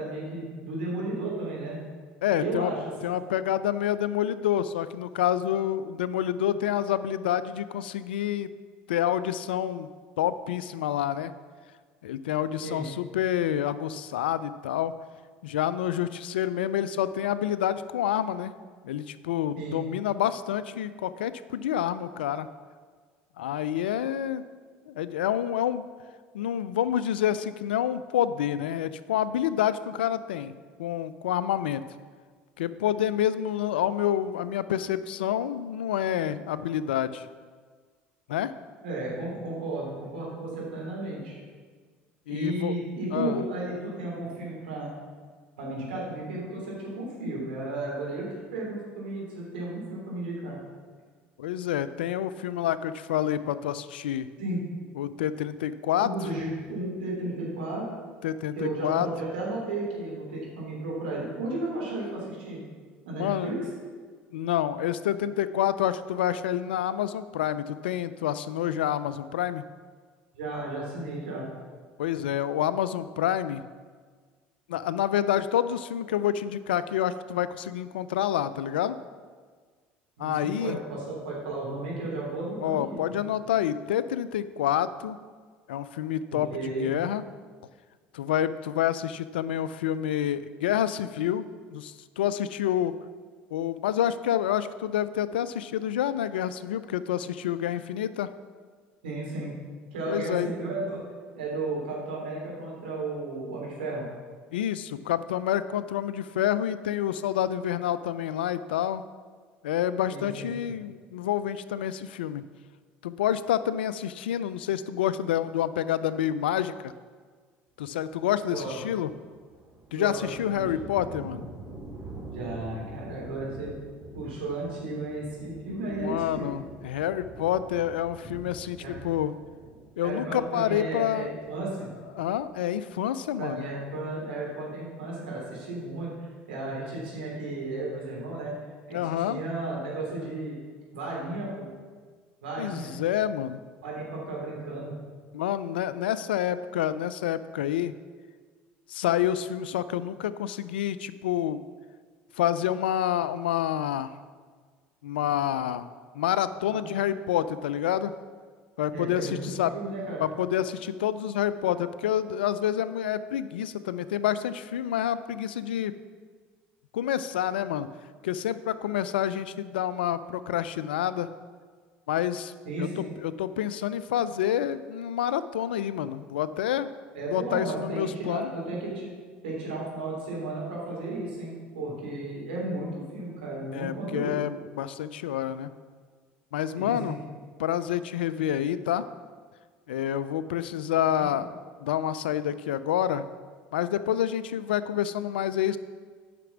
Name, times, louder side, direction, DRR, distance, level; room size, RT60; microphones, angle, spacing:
voice 1, 0.0-1.8 2.4-2.9 12.6-12.9 19.5-19.8 38.8-41.4 42.3-44.9 45.6-50.6 54.4-54.6 56.0-58.1 58.5-62.6 63.0-63.6 70.3-71.4 80.2-83.1 86.3-86.9 99.0-99.5 99.9-101.0 101.4-104.1 110.1-110.7 118.5-118.8 119.9-120.7 122.3-123.8 124.1-126.6 128.8-128.9 130.0-131.9 133.4-136.1 136.5-138.5 138.9-140.6 140.9-141.7 142.4-142.9 143.8-144.9 156.6-156.9 158.9-159.3 159.6-160.2 172.6-173.1 177.1-179.1 179.4-184.5 186.8-187.2 191.0-191.3, right 2 dB, 85° right, -4 dB, 3.1 m, -34 dB
voice 2, 2.2-2.7 3.0-8.5 8.9-9.9 10.2-11.3 12.0-14.9 15.4-18.5 18.8-22.5 23.4-24.4 24.9-25.8 26.3-31.8 32.6-37.3 38.3-38.5 42.3-42.8 43.1-43.4 51.4-54.3 55.0-56.1 58.2-59.1 63.1-63.5 64.3-69.7 72.0-73.6 74.7-79.0 80.2-80.8 82.6-85.2 85.7-86.5 86.8-87.2 88.1-91.4 91.7-93.0 93.5-98.3 100.1-100.5 104.5-109.0 109.6-112.4 113.0-116.9 117.8-119.1 119.9-121.5 125.9-129.3 130.0-131.3 132.1-133.7 138.9-139.4 142.6-143.6 145.3-147.9 148.9-151.6 152.4-154.1 155.0-155.9 156.1-158.1 158.8-159.7 160.2-165.9 166.9-167.9 168.2-171.3 172.1-172.5 172.8-176.9 177.3-178.5 183.7-185.7 186.5-187.2 187.6-189.1 189.9-191.5 191.8-193.2 193.7-195.8, left 11 dB, 85° left, 15 dB, 0.4 m, -28 dB
sound 1, 118.9-131.6 131.9-132.6, right 2 dB, 25° right, 2.6 m, -45 dB
9.1 x 5.9 x 6.1 m, 1.6 s
hypercardioid pair, 70°, 5 cm